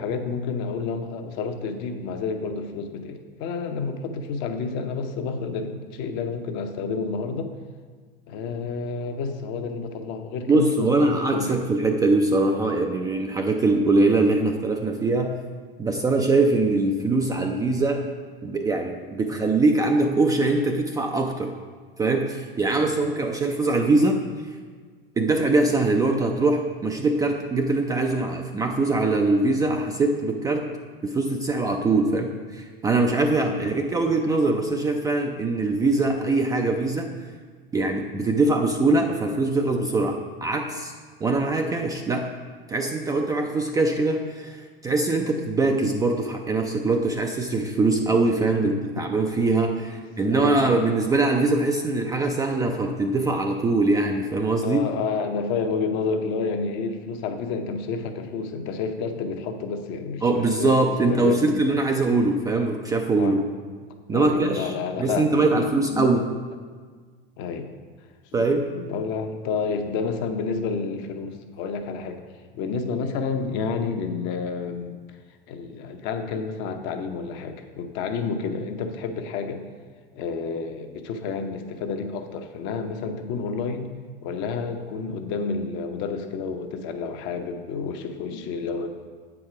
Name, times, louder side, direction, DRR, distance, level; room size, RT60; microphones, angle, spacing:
voice 1, 0.0-7.5 8.3-11.6 13.6-13.7 33.5-33.6 48.6-49.1 49.4-50.6 52.1-52.3 54.6-61.4 63.2-63.4 64.1-65.6 65.9-66.1 67.4-67.7 68.3-72.2 72.5-75.0 75.5-79.6 80.1-83.9 84.2-88.9, left 5 dB, 40° left, 6 dB, 0.8 m, -30 dB
voice 2, 10.5-15.4 15.8-18.0 18.4-21.5 22.0-24.2 25.2-30.7 31.0-37.1 37.7-40.9 41.2-42.3 42.7-54.8 60.2-63.4 64.1-64.7 65.0-66.2 68.3-68.7, right 2 dB, 10° right, 3 dB, 0.4 m, -22 dB
7.8 x 4.8 x 4.9 m, 1.5 s
figure-of-eight pair, 80°, 29 cm